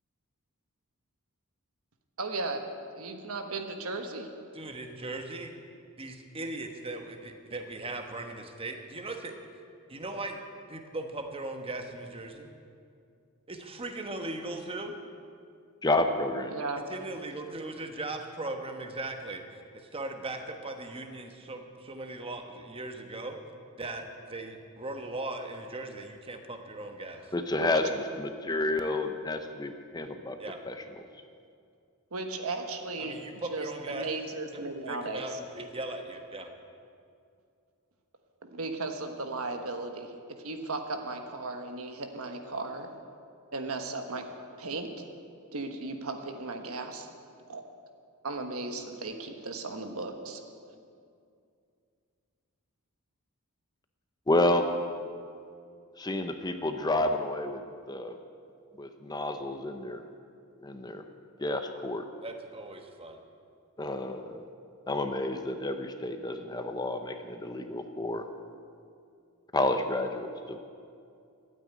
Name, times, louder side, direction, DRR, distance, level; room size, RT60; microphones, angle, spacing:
voice 1, 2.2-2.6 3.0-4.3 16.5-16.9 27.6-27.7 32.1-33.2 33.5-35.4 38.4-40.2 40.4-42.9 43.5-44.2 44.6-44.9 45.5-47.1 47.5-47.6 48.2-50.4, right 3 dB, 70° right, 5 dB, 1.3 m, -36 dB
voice 2, 4.5-5.5 6.0-9.3 9.9-10.4 10.7-12.5 13.5-14.9 16.9-19.4 19.8-23.4 23.8-27.3 30.4-30.6 33.0-34.1 34.5-36.5 62.2-63.2, right 2 dB, 25° right, 5 dB, 1.2 m, -38 dB
voice 3, 15.8-16.5 27.3-30.4 30.6-30.8 54.3-54.6 56.0-57.6 57.9-58.2 58.8-60.0 60.6-61.1 61.4-62.1 63.8-64.5 64.9-68.2 69.5-70.7, left 2 dB, 20° left, 7 dB, 0.7 m, -30 dB
13.0 x 9.0 x 9.3 m, 2.4 s
head